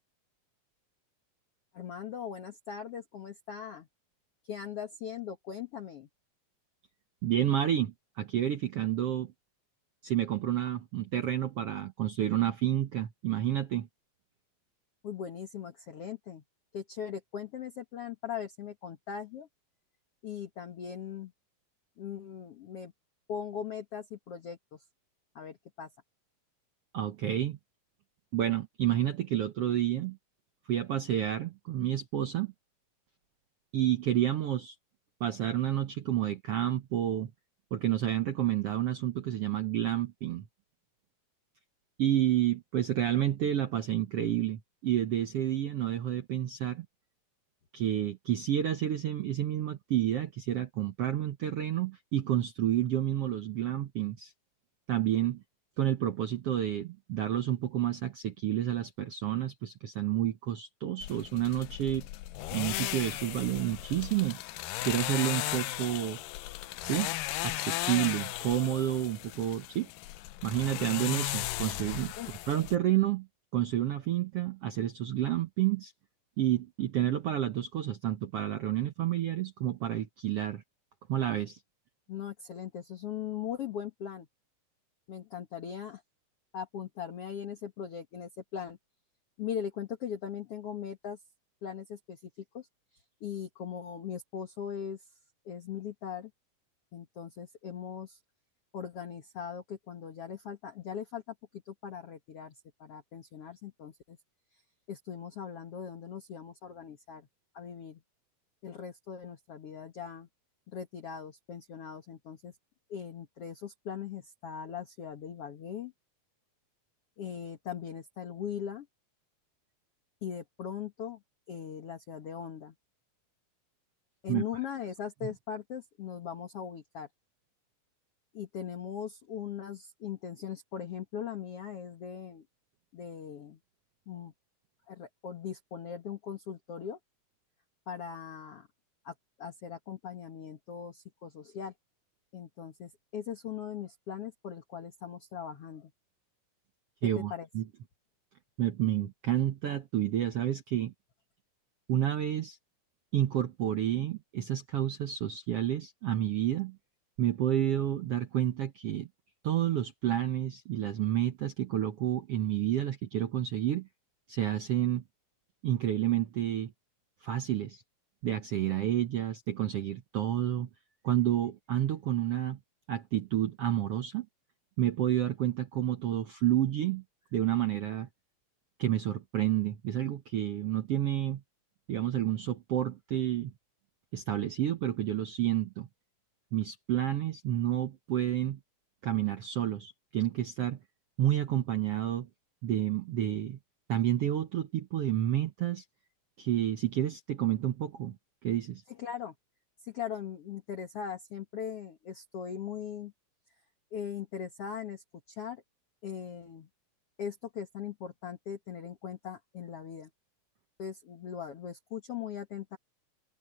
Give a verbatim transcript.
Armando, buenas tardes, ¿cómo está? ¿Qué anda haciendo? Cuéntame. Bien, Mari, aquí verificando si me compro una- un terreno para construir una finca. Imagínate, Muy buenísimo, excelente. Qué chévere. Cuénteme ese plan para ver si me contagio y también mm, me pongo metas y proyectos. A ver qué pasa. ah, ok. Bueno, imagínate que el otro día fui a pasear con mi esposa y queríamos pasar una noche como de campo, porque nos habían recomendado un asunto que se llama glamping. Y pues realmente la pasé increíble. Y desde ese día no dejo de pensar que quisiera hacer ese, esa misma actividad, quisiera comprarme un terreno y construir yo mismo los glampings, también con el propósito de darlos un poco más asequibles a las personas, pues que están muy costosos. Una noche en un sitio de estos vale muchísimo. Quiero hacerlo un poco, sí, asequible, cómodo, un poco, sí. Imagínate ando en eso, construir, comprar un terreno, construir una finca, hacer estos glampings y, y tenerlo para las dos cosas, tanto para las reuniones familiares como para alquilar. ¿Cómo la ves? No, excelente. Eso es un muy buen plan. Me encantaría apuntarme ahí en ese proyecto, en ese plan. Mire, le cuento que yo también tengo metas, planes específicos y como mi esposo es, es militar, entonces hemos organizado que cuando ya le falta, ya le falta poquito para retirarse, para pensionarse, entonces estuvimos hablando de dónde nos íbamos a organizar, a vivir el resto de nuestras vidas ya retirados, pensionados. Entonces, entre esos planes está la ciudad de Ibagué, eh, también está el Huila y de pronto eh, la ciudad de Honda. Me En una de esas tres partes nos vamos a ubicar y tenemos unas intenciones. Por ejemplo, la mía es de, de mm, re- o disponer de un consultorio para a- hacer acompañamiento psicosocial. Entonces, ese es uno de mis planes por el cual estamos trabajando. ¿Qué Qué te parece? bonito. Me, me encanta tu idea. Sabes que una vez incorporé esas causas sociales a mi vida, me he podido dar cuenta que todos los planes y las metas que coloco en mi vida, las que quiero conseguir, se hacen increíblemente fáciles de acceder a ellas, de conseguir todo. Cuando ando con una actitud amorosa, me he podido dar cuenta cómo todo fluye de una manera que me sorprende. Es algo que no tiene, digamos, algún soporte establecido, pero que yo lo siento. Mis planes no pueden caminar solos, tienen que estar muy acompañados de, de- también de otro tipo de metas que si quieres te comento un poco. ¿Qué dices? Sí, claro, sí, claro, in- interesada. Siempre estoy muy eh, interesada en escuchar eh, esto que es tan importante tener en cuenta en la vida. Entonces, lo, lo escucho muy atentamente.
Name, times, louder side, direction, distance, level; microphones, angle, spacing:
voice 1, 1.7-3.9 4.5-6.1 15.0-16.4 16.7-19.5 20.2-21.3 22.0-22.9 23.3-24.8 25.4-25.9 72.2-72.3 82.1-84.3 85.1-86.0 86.5-88.8 89.4-91.2 91.6-92.7 93.2-95.0 95.5-96.3 96.9-98.2 98.7-101.2 101.7-104.2 104.9-107.3 107.5-108.0 108.6-110.3 110.7-112.5 112.9-115.9 117.2-118.9 120.2-121.2 121.5-122.7 124.2-127.1 128.3-132.4 132.9-133.6 134.1-134.3 134.9-137.0 137.9-138.7 139.0-141.7 142.3-145.9 147.0-147.5 198.9-199.3 199.8-203.1 203.9-205.6 206.0-206.7 207.2-210.1 210.8-212.8, left 8 dB, 50° left, 2.1 m, -40 dB
voice 2, 7.2-9.3 10.0-13.9 26.9-27.6 28.3-30.2 30.7-32.5 33.7-34.7 35.2-37.3 37.7-40.4 42.0-46.9 47.7-54.3 54.9-55.4 55.8-62.1 62.5-64.4 64.8-66.2 66.8-67.1 67.4-69.9 70.4-72.1 72.5-73.3 73.5-75.9 76.4-80.6 81.1-81.6 124.3-124.4 147.0-147.6 148.6-150.9 151.9-152.6 153.1-156.8 157.2-159.1 159.4-163.9 164.3-165.0 165.6-166.7 167.2-167.8 168.2-170.7 171.0-172.6 172.9-174.3 174.8-177.0 177.3-178.1 178.8-181.4 181.9-183.5 184.1-185.9 186.5-188.6 189.0-190.8 191.2-192.3 192.6-193.6 193.9-195.8 196.4-198.2 198.4-198.8, right 12 dB, 70° right, 1.4 m, -30 dB
sound 1, 61.0-72.8, left 16 dB, 80° left, 2.3 m, -36 dB
omnidirectional pair, 4.0 m